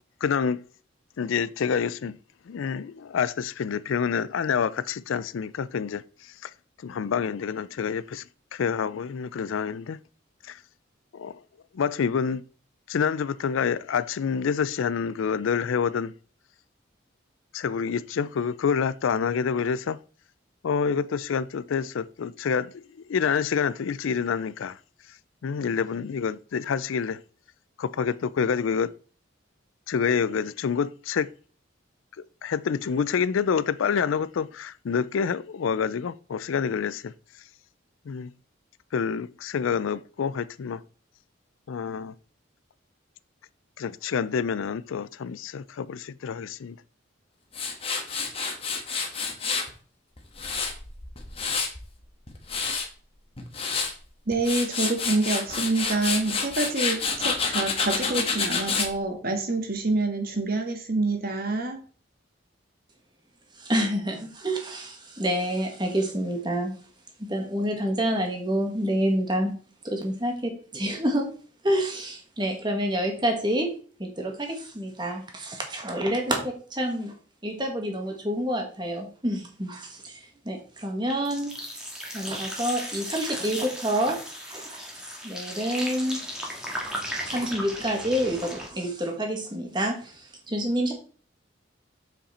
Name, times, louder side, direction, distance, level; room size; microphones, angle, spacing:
voice 1, 0.2-0.6 1.2-2.2 2.5-6.0 6.4-6.5 6.8-8.2 8.5-10.0 10.5-10.6 11.1-11.4 11.7-12.4 12.9-16.1 17.5-20.0 20.6-24.8 25.4-27.2 27.8-28.9 29.9-31.3 32.4-37.1 38.1-38.3 38.9-40.8 41.7-42.1 43.8-46.7, left 6 dB, 85° left, 0.4 m, -27 dB
Tools, 47.5-49.7 50.2-51.8 52.3-52.9 53.4-53.9 54.3-58.9, left 5 dB, 30° left, 1.4 m, -28 dB
voice 2, 54.3-61.8, right 2 dB, 45° right, 1.5 m, -27 dB
voice 3, 63.6-66.7 67.3-69.5 69.8-71.3 71.6-73.7 74.0-77.1 77.4-81.5 82.1-84.2 84.5-84.8 85.2-86.2 87.3-90.9, equal, 20° right, 1.7 m, -28 dB
sound 1, 81.1-88.7, equal, 5° right, 1.7 m, -36 dB
7.5 x 5.6 x 4.2 m
head